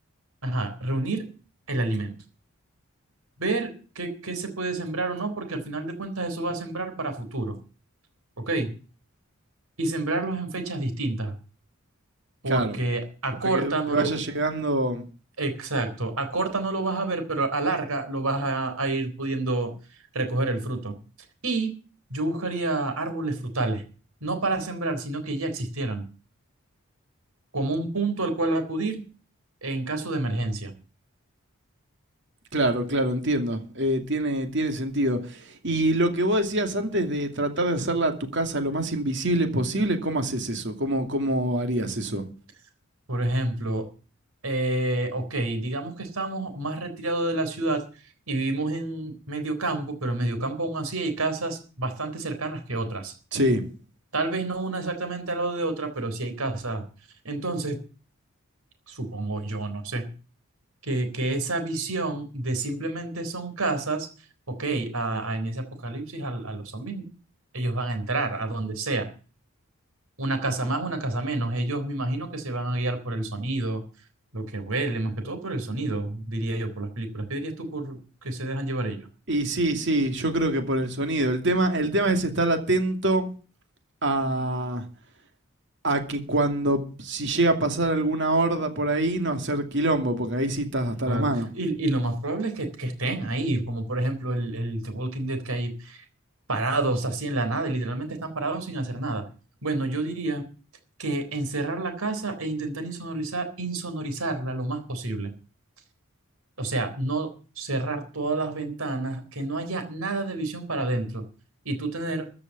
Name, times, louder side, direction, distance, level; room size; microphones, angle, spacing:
voice 1, 0.4-1.3 1.7-2.1 3.4-7.6 8.5-8.7 9.8-11.4 12.4-14.1 15.4-19.7 20.1-21.0 21.4-21.7 22.1-23.8 24.2-26.0 27.5-29.0 29.6-30.7 43.1-43.9 44.4-47.8 48.3-53.1 54.1-56.8 57.2-57.8 58.9-60.1 60.8-64.1 64.5-67.1 67.5-69.1 70.2-73.8 74.3-79.1 91.0-91.3 91.5-96.0 96.5-99.2 99.6-100.5 101.0-105.3 106.6-107.3 107.6-111.2 111.6-112.3, right 2 dB, 80° right, 3.9 m, -28 dB
voice 2, 12.5-12.8 13.4-15.0 32.5-42.2 53.3-53.6 79.3-83.3 84.0-84.8 85.8-91.5, right 1 dB, 55° right, 2.5 m, -25 dB
14.5 x 6.8 x 8.4 m
head